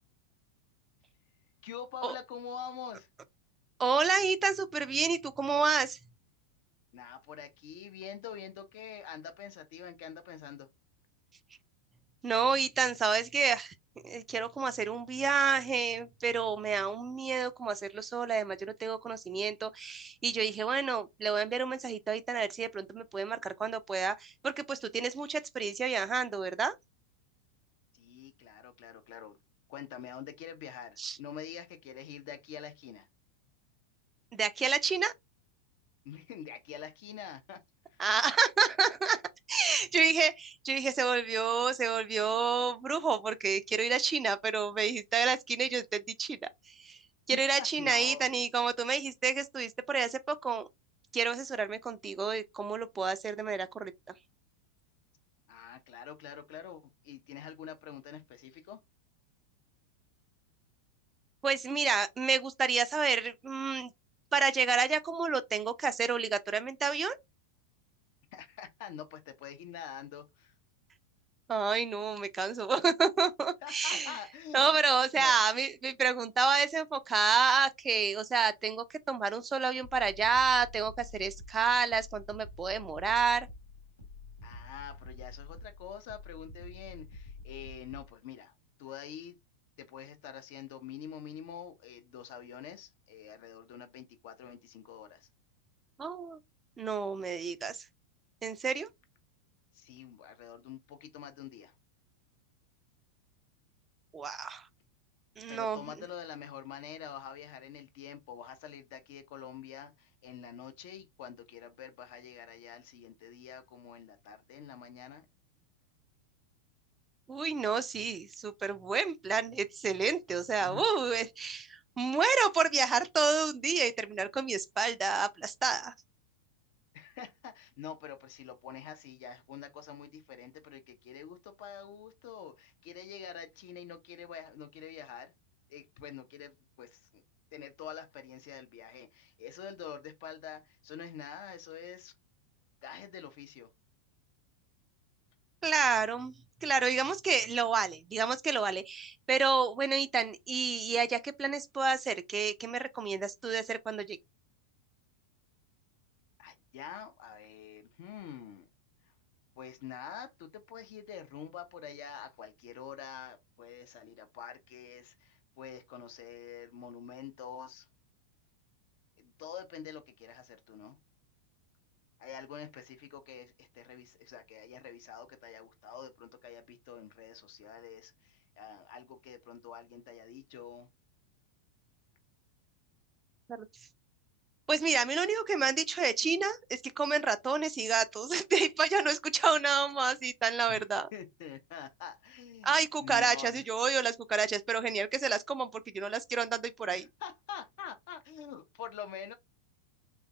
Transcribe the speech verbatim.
¿Qué hubo, Oh, Paula? ¿Cómo vamos? hola, Itan, súper bien. ¿Y tú cómo vas? Nada, por aquí viendo, viendo que anda pensativa, ¿en qué anda pensando? No, Itan, sabes que ah, eh, quiero como hacer un viaje, pero me da un miedo como hacerlo sola. Además, yo no tengo conocimiento. Y yo dije, bueno, le voy a enviar un mensajito a Itan a ver si de pronto me puede marcar cuando pueda, porque pues tú tienes mucha experiencia viajando, ¿verdad? Sí, claro, claro, claro. Cuéntame, ¿a dónde quieres viajar? No me digas que quieres ir de aquí a la esquina. ¿De aquí a la China? ¿De aquí a la esquina? Ah, yo dije, yo dije, se volvió, se volvió brujo porque quiero ir a China, pero me dijiste de la esquina y yo entendí China. Quiero ir a China, No, Itan, y como tú me dijiste que estuviste por ahí hace poco, quiero asesorarme contigo de cómo lo puedo hacer de manera correcta. ah, claro, claro, claro. ¿Y tienes alguna pregunta en específico? Pues mira, me gustaría saber, mm, para llegar allá, cómo lo tengo que hacer, obligatoriamente avión. No, pues te puedes ir nadando. Ay, no, me canso. No, pero, o No, sea, mi, mi pregunta va desenfocada a que, o sea, tengo que tomar un solo avión para allá, tengo que hacer escalas, cuánto me puedo demorar. ah, pero ya eso es otra cosa, pregunte bien. Eh, no, pues mira, tú ahí te puedes estar haciendo mínimo, mínimo eh, dos aviones eh, alrededor de unas veinticuatro o veinticinco horas. Oh, no me digas. ¿En serio? Sí, alrededor de un poquito más de un día. Wow. Pero No. tómatelo de la mejor manera, vas a viajar en el tiempo, vas a salir de aquí de Colombia en la noche y cuando quieras ver vas a llegar allá al siguiente día como en la tarde, en la mañana. Uy, no, sí, súper buen plan, excelente. O sea, uh, eh, muero por viajar todo un día y terminar con mi espalda aplastada. No, pero pues si lo pones así ya es una cosa muy diferente, pero el que quiere gusto paga gusto, quiere llegar a China y no quiere, via- no quiere viajar, eh, pues no quiere pues tener toda la experiencia del viaje. Eso del dolor de espalda, eso no es nada, eso es gajes del oficio. Claro, claro, digamos que lo vale, digamos que lo vale. Pero bueno, Itan, ¿y, y allá qué planes puedo hacer? ¿Qué, qué me recomiendas tú de hacer cuando llegue? Allá, a ver, hmm, pues nada, tú te puedes ir de rumba por allá a cualquier hora, puedes salir a parques, puedes conocer monumentos, todo depende de lo que quieras hacer tú, ¿no? ¿Hay algo en específico que esté revis o sea, que hayas revisado, que te haya gustado, de pronto que hayas visto en redes sociales, uh, algo que de pronto alguien te haya dicho? Pues mira, a mí lo único que me han dicho de China es que comen ratones y gatos. De ahí para allá no he escuchado nada más, y tan la verdad. Ay, cucarachas, No. y yo odio las cucarachas, pero genial que se las coman porque yo no las quiero andando y por ahí. Por lo menos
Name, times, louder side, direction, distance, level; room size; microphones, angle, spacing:
voice 1, 1.6-3.1 6.9-10.7 27.9-29.4 29.7-33.1 36.0-37.6 37.9-38.0 47.3-48.3 55.5-58.8 68.3-70.5 73.6-74.8 75.2-75.4 84.4-88.5 88.8-89.4 89.8-95.3 99.7-101.7 105.5-115.3 120.6-120.8 126.9-135.3 135.7-137.2 137.5-142.1 142.8-143.7 156.4-158.6 159.6-167.9 169.2-171.0 172.2-180.9 190.7-190.8 191.1-193.6 196.9-199.3, left 9 dB, 50° left, 0.5 m, -46 dB
voice 2, 3.8-6.0 12.2-13.7 14.0-26.8 31.0-31.2 34.3-35.1 38.0-39.2 39.5-46.4 46.8-47.0 47.3-50.7 51.1-53.9 61.4-63.9 64.3-67.2 71.5-74.1 74.5-83.5 96.0-96.4 96.8-97.8 98.4-98.9 104.1-104.6 105.4-105.8 117.3-125.9 145.6-146.3 146.6-154.2 183.5-183.7 184.7-191.1 192.6-197.0, right 5 dB, 20° right, 0.4 m, -29 dB
sound 1, 79.8-88.1, left 3 dB, 85° left, 1.0 m, -48 dB
3.1 x 2.2 x 2.4 m
figure-of-eight pair, 90°, 0 cm